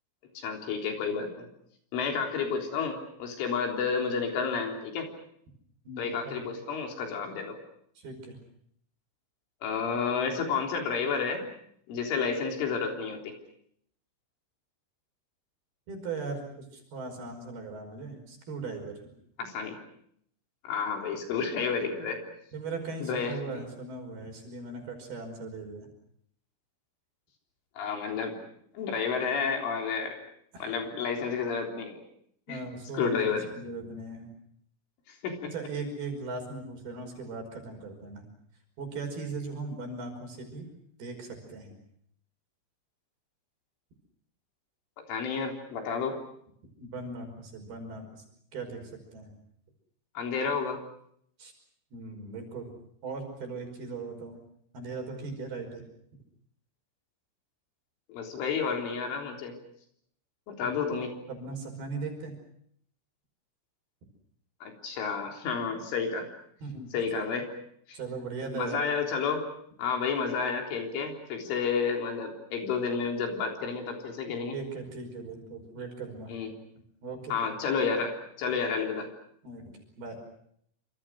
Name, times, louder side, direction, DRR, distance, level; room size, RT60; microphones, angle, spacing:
voice 1, 0.4-1.5 1.9-5.1 6.0-7.6 9.6-11.5 11.9-13.3 19.4-19.8 20.6-22.2 23.0-23.4 27.8-28.3 28.8-30.2 30.6-32.0 32.5-32.6 32.9-33.4 35.2-35.5 45.1-46.2 50.2-50.8 58.1-59.6 60.5-61.1 64.6-66.3 66.9-67.5 67.9-68.0 68.5-69.5 69.8-74.5 76.3-76.5 77.3-79.1, left 5 dB, 70° left, 3 dB, 6.0 m, -30 dB
voice 2, 5.9-6.4 8.0-8.4 15.9-19.0 22.5-25.9 30.5-30.6 32.5-34.3 35.5-38.3 38.8-40.7 41.0-41.8 46.8-48.1 48.5-49.3 51.4-51.5 51.9-52.7 53.0-54.4 54.7-55.9 60.6-60.7 61.3-62.4 66.6-66.9 67.9-68.8 74.5-76.4 77.0-77.3 79.4-80.2, right 3 dB, 50° right, 4 dB, 6.9 m, -38 dB
27.5 x 27.0 x 6.4 m, 0.67 s
omnidirectional pair, 6.0 m